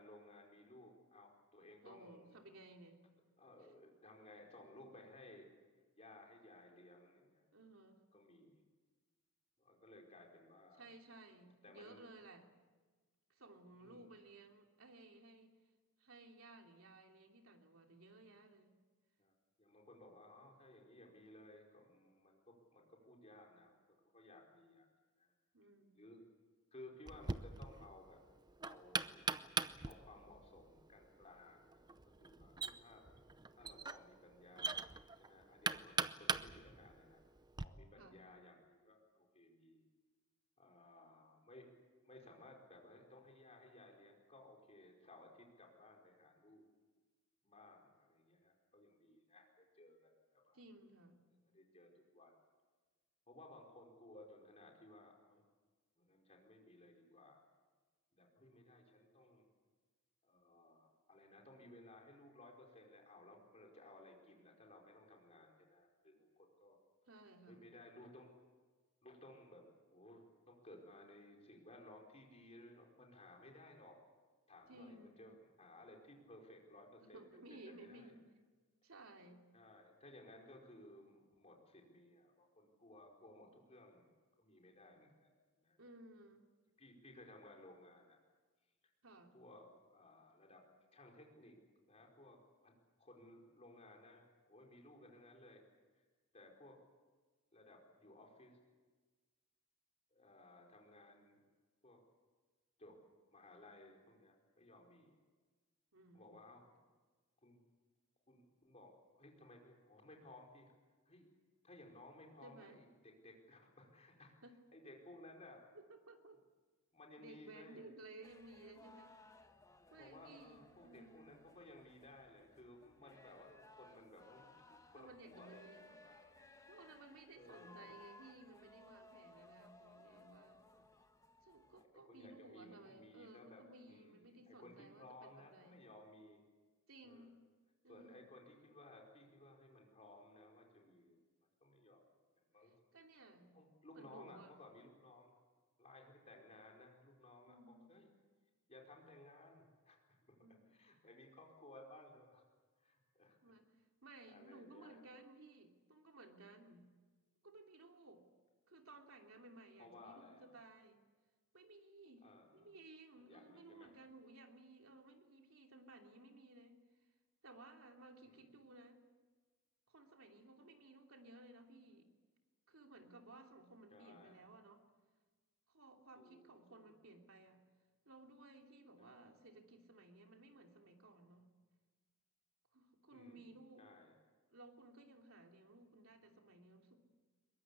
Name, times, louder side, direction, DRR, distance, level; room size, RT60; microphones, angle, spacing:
voice 1, 0.0-2.4 3.4-5.5 5.9-7.5 8.1-8.6 9.6-10.9 11.6-12.0 13.7-14.1 19.2-19.3 19.6-24.9 25.2-25.3 25.9-26.2 26.7-28.2 28.6-29.2 29.8-31.7 32.2-33.0 33.5-34.9 35.2-37.2 37.6-39.9 40.6-41.7 42.0-46.6 47.4-50.6 51.5-52.3 53.3-55.4 56.0-57.5 58.1-59.5 60.2-66.8 67.5-68.3 69.0-69.6 69.9-74.0 74.5-78.1 79.5-84.1 84.4-85.3 85.6-85.8 86.8-88.2 89.3-90.6 90.9-91.6 91.9-92.4 92.6-95.6 95.9-96.0 96.3-96.8 97.5-98.6 100.1-101.5 101.8-102.0 102.8-102.9 103.3-105.2 106.1-106.8 107.4-107.6 108.3-110.7 111.0-111.3 111.6-114.3 114.7-115.7 116.9-117.8 119.9-126.3 127.3-127.9 131.9-136.4 137.0-137.3 137.9-141.2 141.6-142.0 142.3-143.0 143.5-145.3 145.8-148.1 148.7-150.3 150.7-152.4 152.8-153.4 154.3-155.0 159.8-160.5 162.2-162.7 163.2-163.9 168.2-168.4 173.9-174.4 176.2-176.4 176.7-176.9 179.0-179.3 183.1-183.5 183.8-184.1, left 1 dB, 30° left, 1 dB, 4.9 m, -60 dB
voice 2, 1.8-3.0 7.5-8.0 10.8-12.5 13.3-15.6 16.0-18.8 25.5-26.0 38.0-38.3 50.5-51.2 67.1-67.6 74.7-75.2 77.0-78.3 78.8-79.4 80.3-80.4 85.8-86.5 89.0-89.4 105.9-106.4 112.4-112.8 114.4-114.5 115.7-116.4 117.2-119.1 119.9-121.3 125.0-126.0 126.7-130.6 131.4-135.8 136.9-137.4 137.8-138.3 142.9-143.6 143.9-144.5 147.5-147.9 150.4-150.7 153.4-153.7 154.0-156.9 157.4-158.2 158.7-161.0 161.5-162.3 162.5-166.8 167.4-169.0 169.9-172.1 172.7-174.8 175.7-177.6 178.0-181.5 182.7-184.0 184.5-187.0, right 2 dB, 90° right, 3 dB, 3.0 m, -59 dB
Knock, 27.1-37.7, right 4 dB, 20° right, 0.6 m, -43 dB
sound 1, 118.2-131.8, left 2 dB, 15° left, 1.2 m, -63 dB
22.5 x 22.0 x 8.5 m, 1.3 s
head